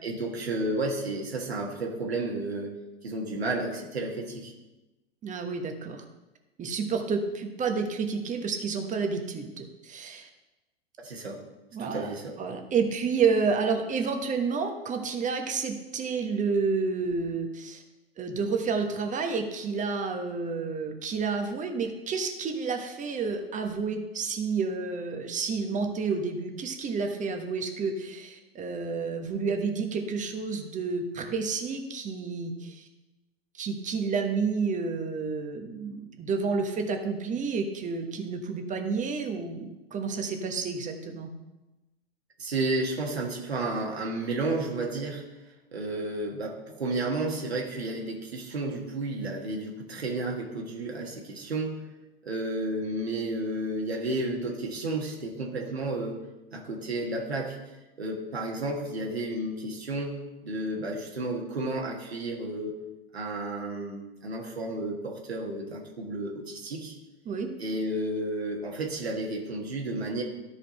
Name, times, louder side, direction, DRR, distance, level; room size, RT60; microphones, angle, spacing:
voice 1, 0.0-2.7 3.0-4.5 11.0-11.4 11.8-12.3 42.4-45.2 45.7-51.7 52.2-56.2 56.5-57.6 58.0-60.2 60.4-62.8 63.1-66.9 67.6-70.2, right 2 dB, 90° right, -1 dB, 1.6 m, -32 dB
voice 2, 5.2-6.0 6.6-10.3 11.7-12.1 12.4-17.8 18.2-32.9 33.6-41.3 67.2-67.5, right 5 dB, 25° right, 5 dB, 1.3 m, -30 dB
13.0 x 5.1 x 4.3 m, 1.1 s
hypercardioid pair, 100°, 31 cm